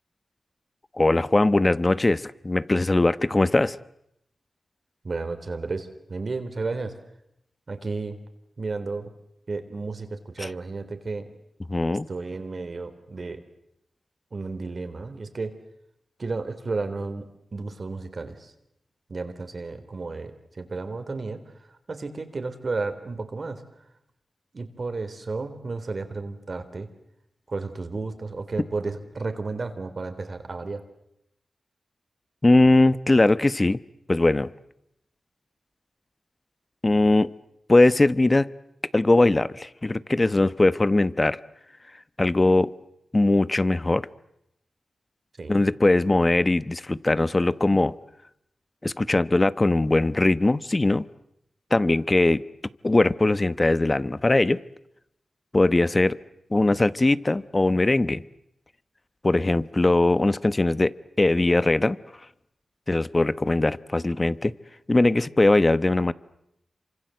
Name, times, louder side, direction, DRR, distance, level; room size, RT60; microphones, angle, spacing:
voice 1, 1.0-3.8 10.4-10.5 11.7-12.0 32.4-33.8 34.1-34.5 36.8-37.3 37.7-38.5 38.9-41.4 42.2-42.7 43.1-44.1 45.5-47.9 48.8-51.0 51.7-52.4 52.8-54.6 55.5-56.2 56.5-58.2 59.2-62.0 62.9-64.5 64.9-66.1, left 2 dB, 35° left, 16 dB, 1.0 m, -20 dB
voice 2, 5.0-6.9 7.7-8.2 8.6-9.1 9.5-11.3 12.1-13.4 14.3-15.5 16.2-17.3 17.5-18.5 19.1-21.4 21.9-23.6 24.5-26.9 27.5-30.8 45.4-45.6, right 3 dB, 55° right, 9 dB, 3.7 m, -32 dB
27.5 x 25.0 x 7.8 m, 0.82 s
cardioid pair, 45°, 0 cm